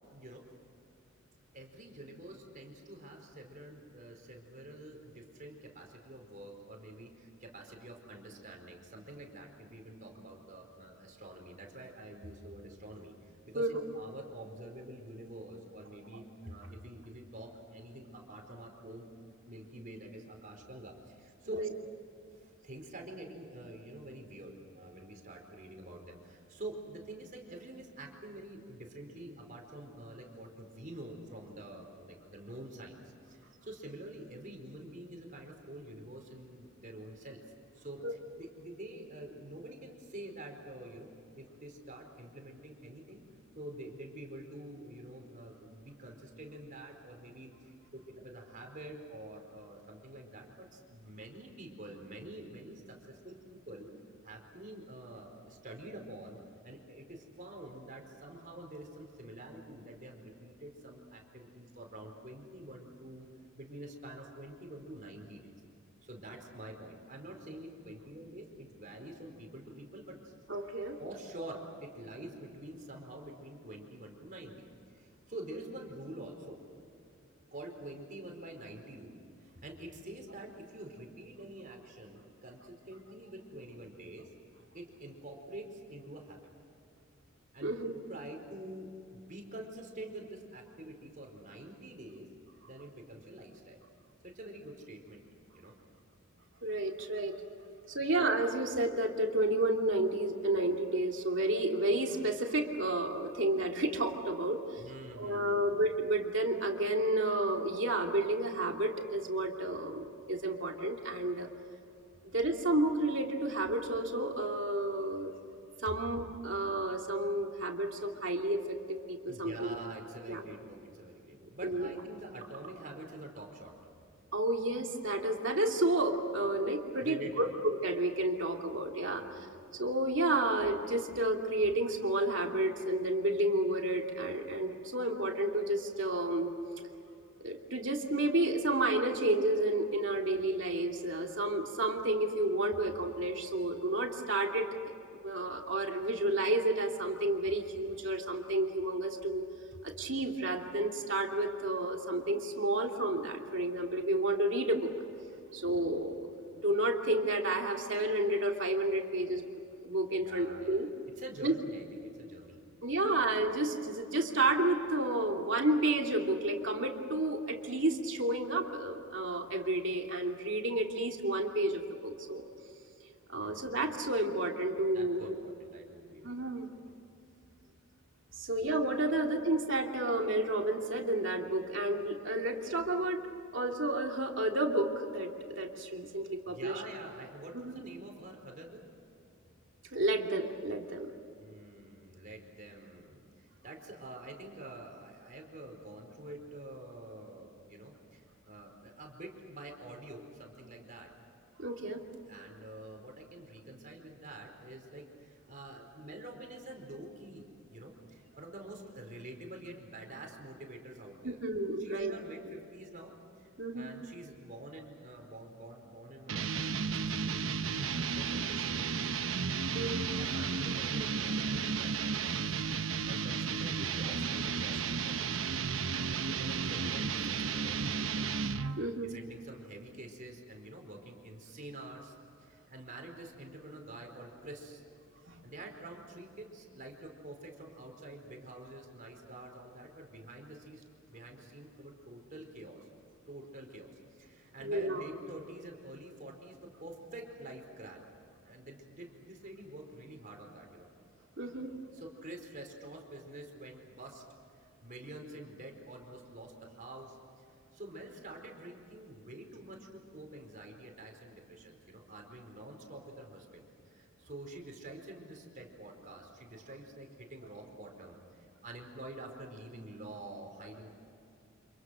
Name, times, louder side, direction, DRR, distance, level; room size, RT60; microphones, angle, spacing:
voice 1, 0.1-0.4 1.5-19.1 19.5-21.6 22.4-37.4 37.7-43.2 43.5-53.9 54.2-56.4 56.6-63.3 63.6-65.5 66.0-70.3 71.0-74.5 74.9-76.6 77.5-84.3 84.7-86.4 87.5-87.7 88.1-92.3 92.6-93.8 94.2-95.2 95.5-95.7 97.9-98.1 104.8-105.7 115.8-115.9 119.3-123.7 127.0-127.6 129.2-129.8 160.2-160.9 161.2-162.6 163.0-163.3 173.4-173.7 174.9-176.8 179.1-179.2 186.5-188.8 191.4-201.1 202.2-211.4 211.8-218.9 220.1-225.3 225.9-228.3 228.7-234.8 235.4-240.8 241.1-242.9 243.3-248.0 248.4-250.9 251.9-254.2 254.6-257.5 257.7-270.9, right 1 dB, 40° right, 2 dB, 4.7 m, -47 dB
voice 2, 70.5-71.0 87.6-87.9 96.6-97.3 97.9-104.8 105.2-111.5 112.3-115.3 115.8-119.8 120.3-120.4 121.6-121.9 124.3-129.2 129.7-136.5 137.4-144.7 145.2-149.5 149.8-154.9 155.5-156.1 156.5-159.5 159.8-160.9 161.4-161.5 162.8-172.4 173.3-175.4 176.2-176.7 178.4-183.2 183.5-185.3 185.6-186.7 187.5-187.8 189.9-191.1 201.6-202.0 211.2-212.1 213.6-213.9 219.7-220.1 228.8-229.1 235.3-235.4 244.6-245.0 251.4-251.7, right 1 dB, 65° right, 2 dB, 2.9 m, -31 dB
sound 1, 216.3-228.8, right 5 dB, 90° right, 0.9 m, -33 dB
30.0 x 27.5 x 6.5 m, 2.6 s
head